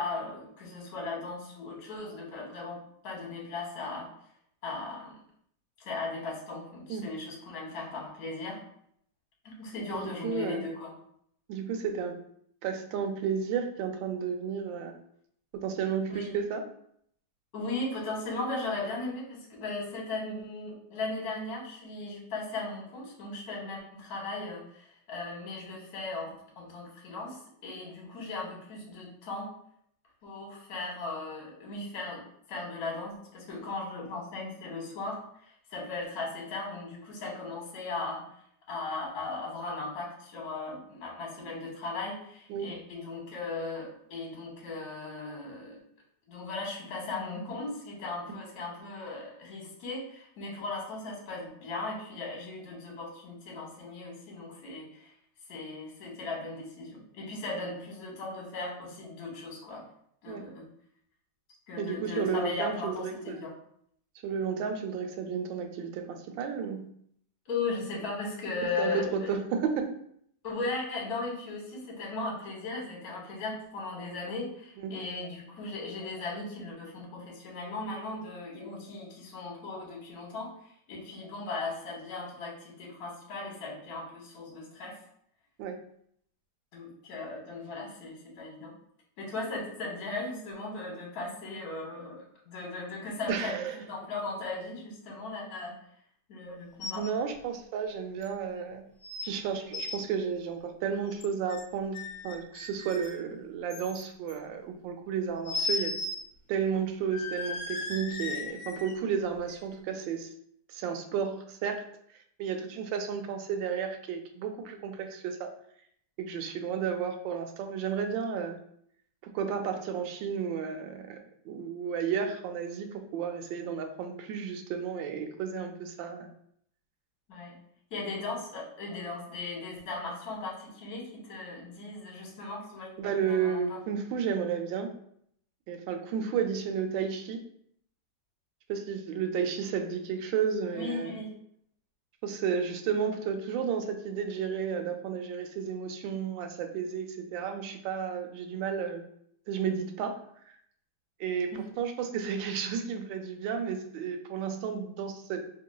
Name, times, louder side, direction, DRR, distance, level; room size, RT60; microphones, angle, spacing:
voice 1, 0.0-2.8 3.0-4.1 4.6-5.1 5.8-8.6 9.4-10.9 16.1-16.4 17.5-29.5 30.2-32.2 32.5-38.2 38.7-45.8 46.3-55.1 55.5-59.8 60.2-60.7 61.7-63.5 67.5-69.3 70.4-84.9 86.7-88.7 89.2-92.2 92.4-95.7 96.3-97.1 127.3-127.6 127.9-133.8 140.7-141.3 151.5-151.6, left 3 dB, 60° left, -1 dB, 1.4 m, -37 dB
voice 2, 9.9-10.6 11.5-12.1 12.6-15.0 15.6-16.6 42.5-42.7 60.3-60.5 61.8-63.4 64.2-66.9 68.8-70.0 74.8-75.0 85.6-85.8 93.3-93.7 96.9-98.8 99.2-105.9 106.5-110.3 110.7-111.8 112.4-115.5 116.2-118.6 119.2-126.3 133.0-134.9 135.7-137.4 138.7-141.1 142.2-149.0 149.5-150.2 150.5-150.6 151.2-151.5 151.8-155.4, right 7 dB, 85° right, 5 dB, 1.3 m, -32 dB
sound 1, 96.8-97.1 97.4-97.5 98.2-98.3 99.0-99.3 99.6-100.0 101.1-101.6 101.9-103.2 103.7-104.3 105.4-106.2 106.5-106.6 107.1-108.9 109.5-109.6, left 3 dB, 90° left, 0.6 m, -36 dB
3.7 x 3.2 x 2.2 m, 0.67 s
omnidirectional pair, 2.0 m